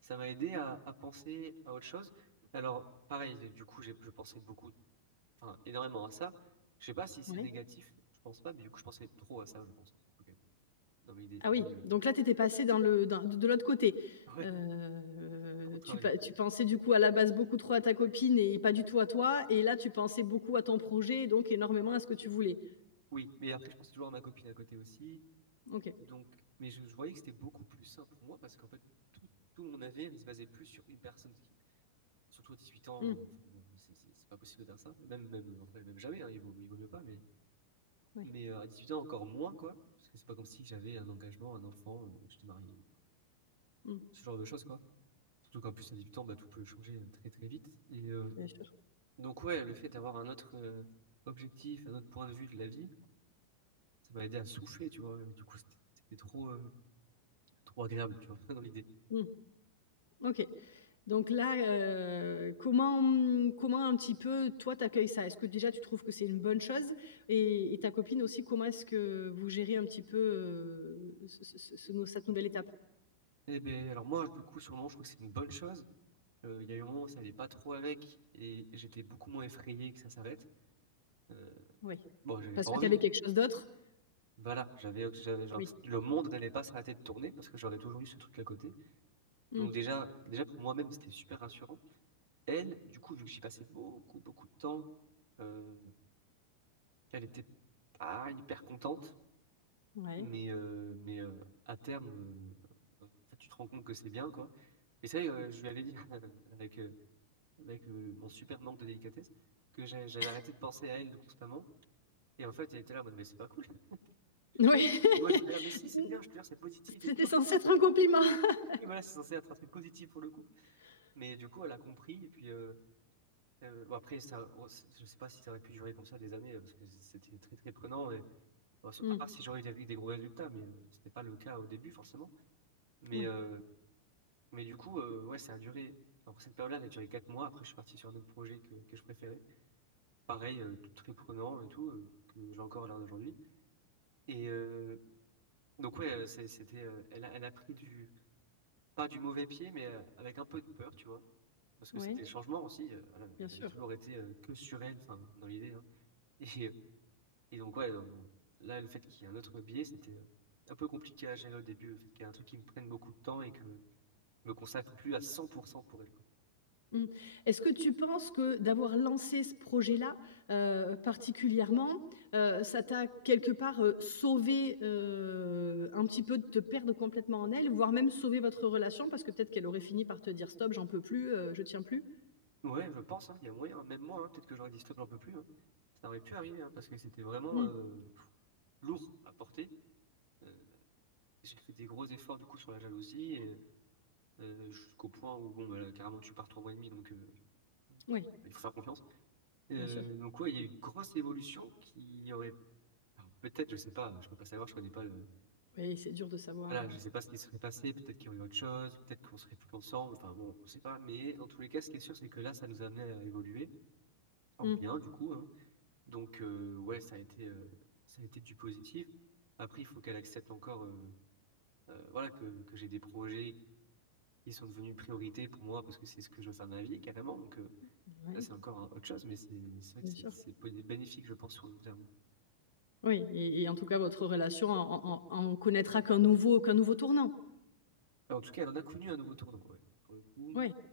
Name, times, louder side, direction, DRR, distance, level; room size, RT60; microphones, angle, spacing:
voice 1, 0.0-2.3 2.5-4.7 5.4-6.3 6.8-7.9 8.2-9.9 10.3-10.4 11.0-11.8 14.3-14.5 15.8-16.1 23.1-25.2 26.0-26.2 26.6-28.8 29.6-31.4 32.3-37.2 38.2-42.8 44.1-44.8 45.5-47.6 47.9-48.4 49.2-50.9 51.3-52.9 54.1-55.6 56.1-56.7 57.8-58.9 73.5-75.9 76.4-80.4 81.3-81.6 82.2-82.9 84.4-88.9 89.6-91.8 92.5-94.9 95.4-95.9 97.1-97.4 98.0-99.1 100.2-102.6 103.0-103.1 103.4-104.7 105.0-106.9 107.6-109.3 109.7-111.6 112.4-114.0 115.1-117.3 118.8-120.8 121.1-122.8 123.6-128.2 128.8-130.9 131.1-132.3 133.0-133.6 134.5-136.0 136.3-139.4 140.3-142.1 142.3-143.4 144.3-145.0 145.8-148.1 149.0-151.2 151.8-155.8 156.4-156.7 157.5-158.3 158.6-160.3 160.7-163.8 164.4-166.1 182.6-185.4 186.0-188.3 188.8-189.7 190.4-190.7 191.4-193.6 194.4-197.4 197.9-198.0 198.4-199.0 199.7-202.5 203.2-205.3 206.7-213.7 214.6-215.7 216.1-217.7 218.1-219.1 219.6-221.2 221.9-223.6 224.5-227.7 228.3-232.1 238.3-239.8 240.1-240.6, right 5 dB, 60° right, 6 dB, 1.8 m, -44 dB
voice 2, 11.4-22.6 25.7-25.9 33.0-33.2 38.1-38.3 43.8-44.0 48.4-48.5 59.1-59.3 60.2-72.6 81.8-82.0 82.6-83.6 85.6-85.7 89.5-89.7 99.9-100.3 110.2-110.4 114.6-116.1 117.1-118.8 120.8-121.0 129.0-129.2 133.1-133.3 151.9-152.2 153.4-153.7 166.9-172.0 172.3-182.0 187.5-187.7 198.1-198.3 199.8-199.9 205.8-206.8 214.6-214.8 228.1-228.5 230.0-230.3 233.0-237.3 240.5-240.7, left 6 dB, 65° left, 9 dB, 1.3 m, -32 dB
24.0 x 20.0 x 8.5 m, 0.83 s
figure-of-eight pair, 90°, 0 cm